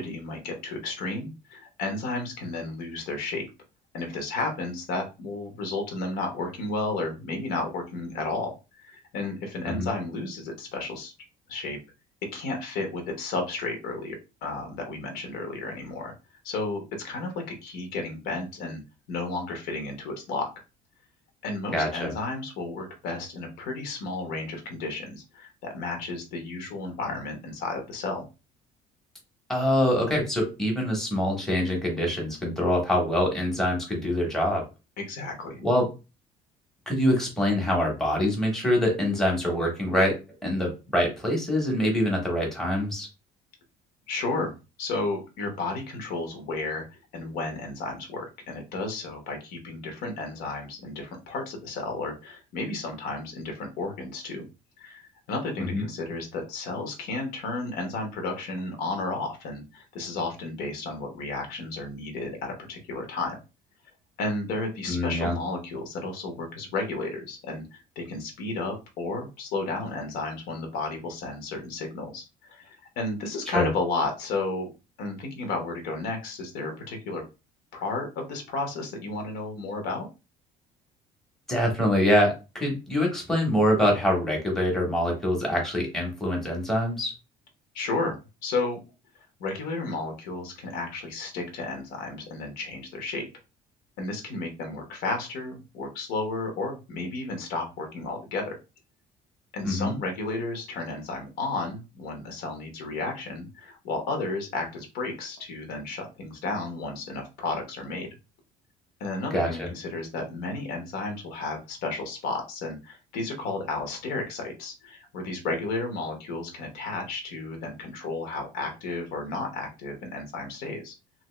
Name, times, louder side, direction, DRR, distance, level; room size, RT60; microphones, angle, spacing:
voice 1, 0.0-3.5 3.9-8.5 8.8-11.1 11.5-11.8 12.3-16.1 16.4-18.8 19.1-20.5 21.4-28.2 35.0-35.6 44.1-54.5 54.8-55.0 55.3-63.4 64.2-74.7 75.0-77.2 77.7-80.1 87.7-88.8 89.4-93.2 94.0-98.5 99.5-108.1 109.0-120.9, left 3 dB, 85° left, 4 dB, 1.0 m, -33 dB
voice 2, 21.7-22.1 29.5-34.6 35.6-35.9 36.9-40.2 40.4-43.1 55.6-55.8 64.9-65.4 73.5-73.7 81.5-87.1 99.6-99.9 109.3-109.7, left 1 dB, 5° left, -1 dB, 0.8 m, -25 dB
2.8 x 2.6 x 3.1 m, 0.28 s
cardioid pair, 165°, 15 cm